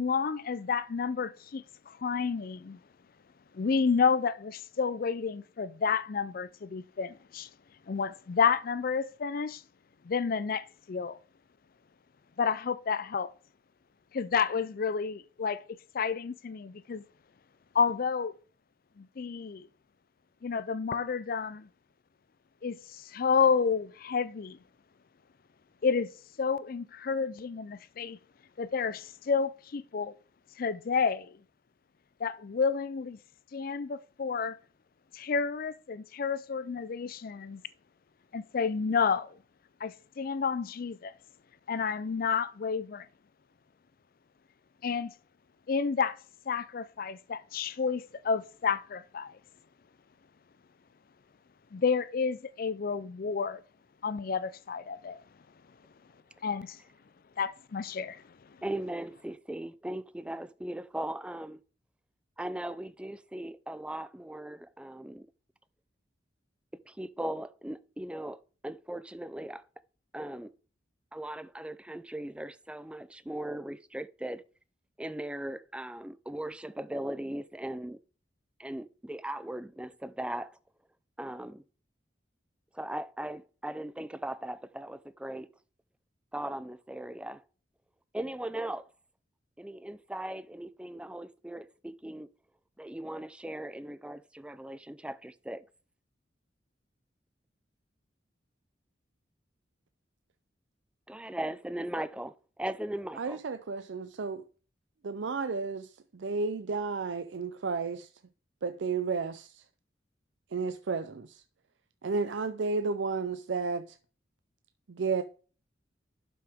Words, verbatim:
long as that number keeps climbing, we know that we're still waiting for that number to be finished. And once that number is finished, then the next seal. But I hope that helped, because that was really like exciting to me, because although the, you know, the martyrdom is so heavy, it is so encouraging in the faith that there are still people today that willingly stand before terrorists and terrorist organizations and say, no, I stand on Jesus and I'm not wavering. And in that sacrifice, that choice of sacrifice, there is a reward on the other side of it. And that's my share. Amen, Cece. Thank you. That was beautiful. Um, I know we do see a lot more um, people, you know, unfortunately, um, a lot of other countries are so much more restricted in their um, worship abilities and and the outwardness of that. Um, so I, I, I didn't think about that, but that was a great thought on this area. Anyone else? Any insight, anything the Holy Spirit speaking that you want to share in regards to Revelation chapter six? Go ahead, Ez, and then Michael. Ez, and then Michael. I just had a question. So the martyrs, they die in Christ, but they rest in his presence. And then aren't they the ones that get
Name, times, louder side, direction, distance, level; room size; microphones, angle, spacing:
voice 1, 0.0-2.8 3.5-7.5 7.9-9.6 10.0-11.2 12.4-13.3 14.1-15.6 15.9-17.0 17.7-18.3 19.0-19.7 20.4-21.7 22.6-24.6 25.8-26.1 26.4-28.2 28.6-30.1 30.6-31.4 32.2-33.2 33.5-34.6 35.1-37.6 38.3-39.4 39.8-41.1 41.7-43.1 44.8-45.1 45.7-46.2 46.5-49.4 51.7-53.6 54.0-55.2 56.4-56.8 57.4-58.2, left 5 dB, 55° left, 0.4 m, -30 dB
voice 2, 58.6-61.6 62.4-65.3 66.9-69.7 70.1-70.5 71.1-74.4 75.0-78.0 78.6-80.6 81.2-81.6 82.7-85.5 86.3-87.4 88.1-88.8 89.6-92.3 92.8-95.6 101.1-103.4, right 1 dB, 5° right, 0.4 m, -38 dB
voice 3, 103.2-104.4 105.0-108.1 108.6-109.5 110.5-111.4 112.0-113.8 114.9-115.2, right 4 dB, 85° right, 0.5 m, -32 dB
11.5 x 6.1 x 3.6 m
head